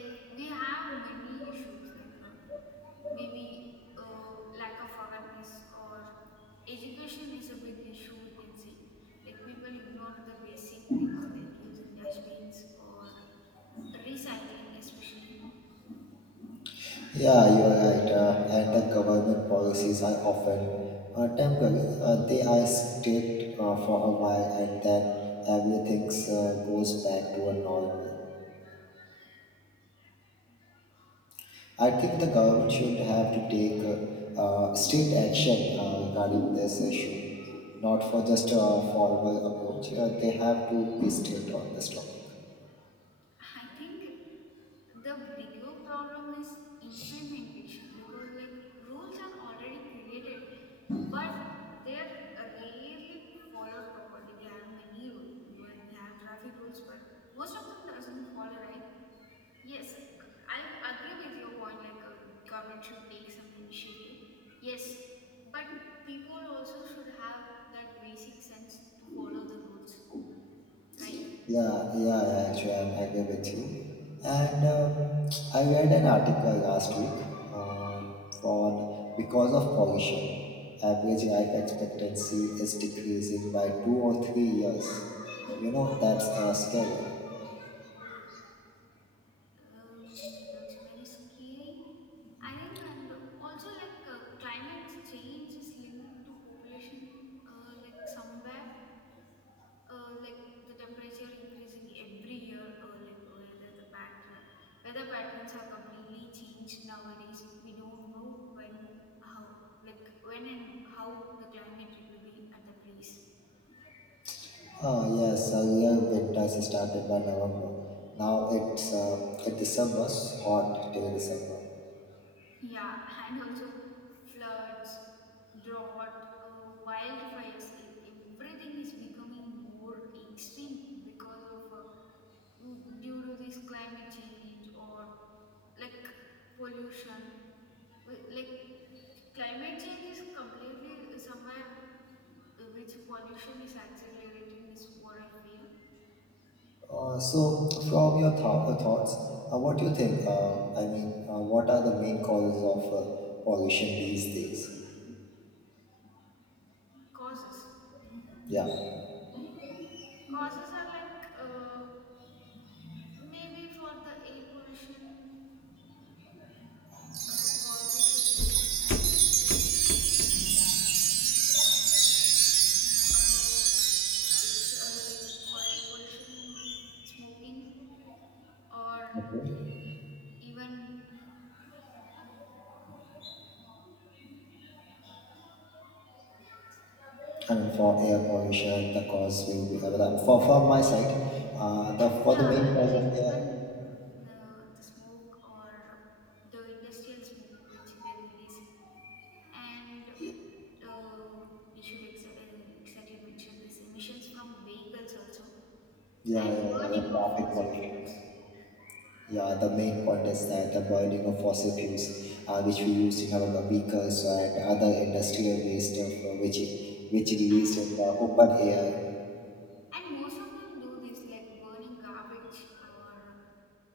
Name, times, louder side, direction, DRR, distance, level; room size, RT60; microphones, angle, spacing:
voice 1, 0.0-2.4 3.1-3.6 4.0-6.1 6.7-13.2 13.9-15.4 43.4-44.4 44.9-48.5 48.8-51.3 51.7-53.2 53.5-57.0 57.3-58.8 59.6-65.0 65.4-65.7 66.0-70.0 71.0-71.2 87.9-88.3 89.6-91.8 92.4-97.1 97.5-98.7 99.9-100.4 100.6-109.5 109.8-110.0 110.2-113.2 118.0-118.1 122.5-125.0 125.5-126.1 126.4-132.0 132.6-135.1 135.8-136.1 136.6-137.3 138.0-138.5 138.9-139.0 139.3-141.8 142.6-145.7 157.1-157.7 158.0-158.1 160.3-161.9 163.2-165.3 167.3-168.6 169.4-169.6 172.9-173.7 174.4-175.2 175.4-176.6 177.0-177.6 178.7-179.2 180.4-180.9 192.2-196.0 196.4-198.6 199.5-200.2 200.8-201.4 201.7-205.5 206.3-208.2 217.5-218.2 219.9-223.4, left 2 dB, 85° left, 1 dB, 5.0 m, -45 dB
voice 2, 10.9-11.3 12.0-12.3 13.7-13.9 15.9-16.0 16.4-20.8 21.1-28.2 29.0-29.2 31.5-34.0 34.4-42.0 46.9-47.1 50.9-51.1 69.1-69.4 70.1-70.3 71.0-73.7 74.2-75.0 75.3-78.1 78.4-78.9 79.1-80.2 80.8-88.4 90.1-90.8 97.9-98.2 113.8-117.7 118.1-121.6 146.9-149.2 149.5-153.1 153.5-154.8 155.1-155.2 158.1-159.0 159.3-160.4 162.8-163.2 166.4-166.5 166.9-167.2 168.8-169.4 170.0-172.5 172.8-173.1 175.3-175.8 176.5-176.8 179.1-180.0 181.5-183.4 183.7-183.8 184.3-185.5 185.7-186.6 187.0-193.4 197.7-198.1 198.9-199.3 200.2-200.3 201.8-201.9 206.2-207.8 208.8-219.0, left 1 dB, 25° left, 0 dB, 1.9 m, -28 dB
Wind chime, 167.1-175.3, right 12 dB, 75° right, 1.0 m, -26 dB
sound 1, 168.4-170.6 171.0-171.3 171.7-173.4, left 2 dB, 55° left, 0.9 m, -35 dB
20.5 x 20.5 x 9.2 m, 2.4 s
head